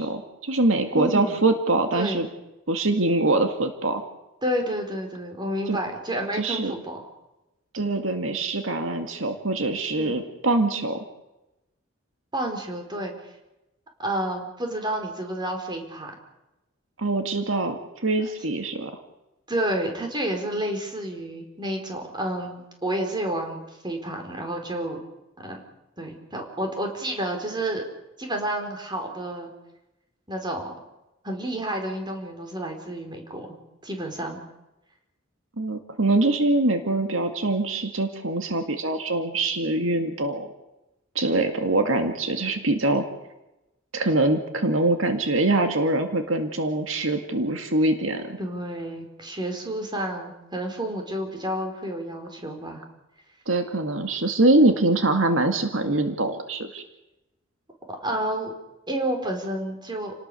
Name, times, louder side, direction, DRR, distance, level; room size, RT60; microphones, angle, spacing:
voice 1, 0.0-2.3 2.7-4.0 5.7-5.8 6.3-6.7 7.7-11.0 17.0-18.9 35.6-40.5 41.2-43.1 43.9-48.4 53.5-56.8, right 2 dB, 75° right, 6 dB, 2.1 m, -23 dB
voice 2, 0.9-1.4 1.9-2.3 4.4-7.1 10.0-10.2 12.3-13.1 14.0-16.1 19.5-25.0 25.4-25.6 26.0-27.8 28.2-29.5 30.3-30.7 31.2-33.5 33.8-34.4 48.4-52.8 57.9-58.5 58.9-60.1, right 1 dB, 25° right, 3 dB, 4.6 m, -30 dB
29.5 x 19.0 x 6.9 m, 0.97 s
head